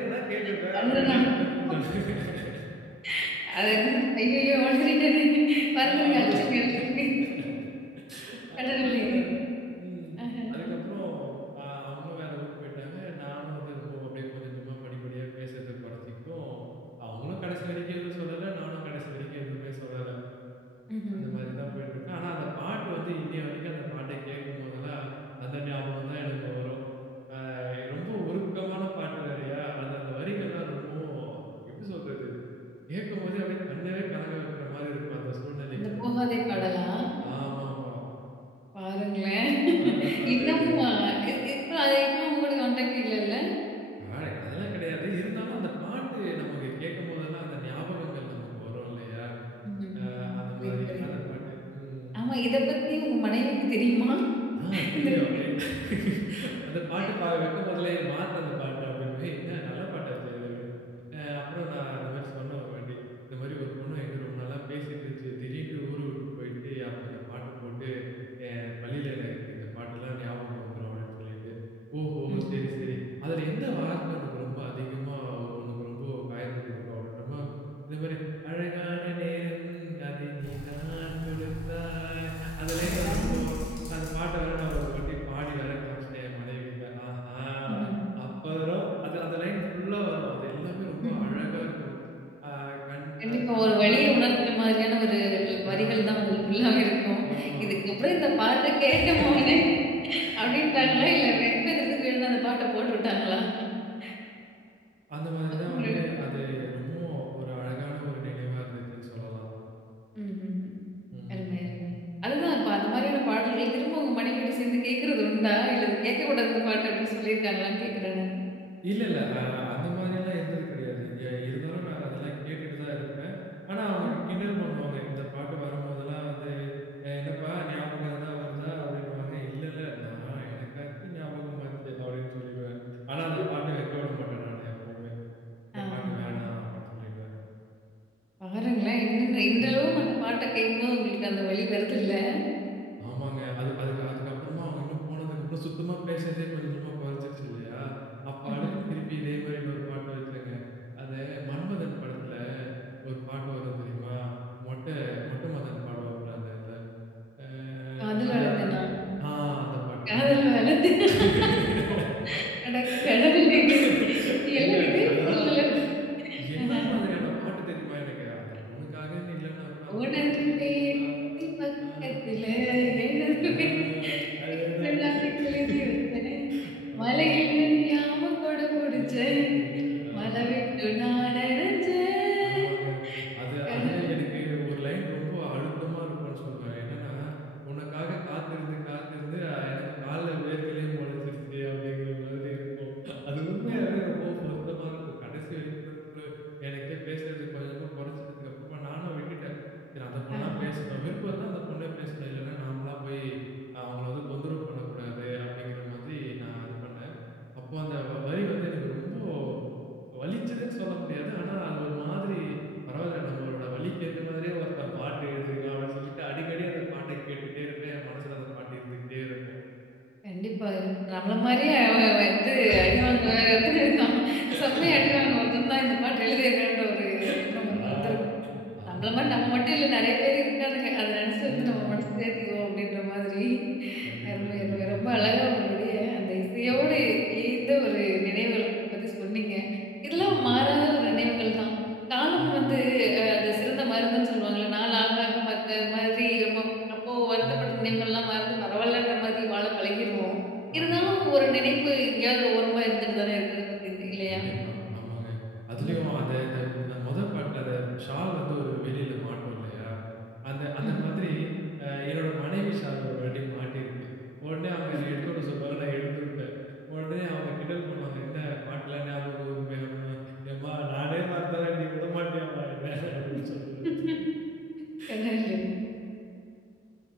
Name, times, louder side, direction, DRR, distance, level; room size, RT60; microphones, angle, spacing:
voice 1, 0.0-2.6 3.5-3.8 5.8-6.8 7.2-7.4 8.1-9.4 9.8-10.2 10.5-16.6 17.0-20.1 21.1-25.1 25.4-26.8 27.3-32.3 32.9-36.0 36.4-36.7 37.2-38.0 39.8-40.8 44.0-49.4 49.9-52.2 54.6-60.7 61.1-63.0 63.3-68.0 68.4-71.5 71.9-77.5 77.9-78.2 78.4-83.6 83.9-87.9 88.2-92.0 92.4-94.1 95.6-96.0 97.2-97.7 98.9-99.4 100.2-101.1 105.1-109.5 111.1-111.6 118.8-123.4 123.7-126.7 127.0-132.8 133.1-135.1 135.7-137.3 139.6-140.0 143.0-147.9 148.2-150.6 151.0-152.7 153.0-154.3 154.6-156.8 157.4-158.7 159.2-160.4 161.1-162.2 162.8-163.1 163.5-166.0 166.4-171.2 171.8-172.2 173.4-175.8 176.5-177.5 178.7-180.5 181.2-181.3 182.4-183.0 183.4-187.3 187.6-196.3 196.6-199.5 199.9-203.4 203.7-207.1 207.6-209.6 210.1-212.6 212.9-219.5 222.7-223.3 224.5-225.1 227.2-227.4 227.7-228.2 228.8-229.4 231.5-232.1 234.0-235.2 236.9-237.0 240.2-240.6 242.3-242.8 247.4-247.9 250.7-251.1 254.3-255.4 255.7-260.0 260.4-261.5 261.8-264.1 264.4-266.5 266.9-270.2 270.4-273.9 275.0-275.3, right 1 dB, 40° right, -1 dB, 0.5 m, -34 dB
voice 2, 0.7-1.2 3.0-7.1 8.1-8.2 8.6-9.2 10.2-10.8 20.9-21.2 35.7-37.1 38.7-43.5 49.6-50.3 50.6-51.2 52.1-54.2 54.7-55.2 72.3-72.4 82.8-83.4 87.7-88.0 91.0-91.3 93.2-99.6 100.0-103.7 104.0-104.1 105.7-106.0 110.1-110.8 111.3-111.9 112.2-118.4 124.0-124.2 135.7-136.4 138.4-142.4 148.5-148.8 158.0-159.0 160.1-161.1 162.3-163.8 164.1-164.2 164.4-165.7 166.3-167.0 169.9-171.7 172.0-173.7 174.0-174.3 174.8-176.7 177.0-179.5 180.1-182.7 183.0-183.2 183.7-184.1 193.7-194.0 200.3-200.7 220.2-228.2 228.9-239.7 240.0-241.7 242.1-250.4 250.7-254.6 255.8-256.0 260.8-261.1 264.9-265.0 273.3-273.4 273.8-274.2 275.1-275.9, equal, ahead, -5 dB, 0.7 m, -26 dB
sound 1, 80.4-85.0 85.5-85.6, equal, 55° left, 1.3 m, -37 dB
7.5 x 4.4 x 3.1 m, 2.4 s
head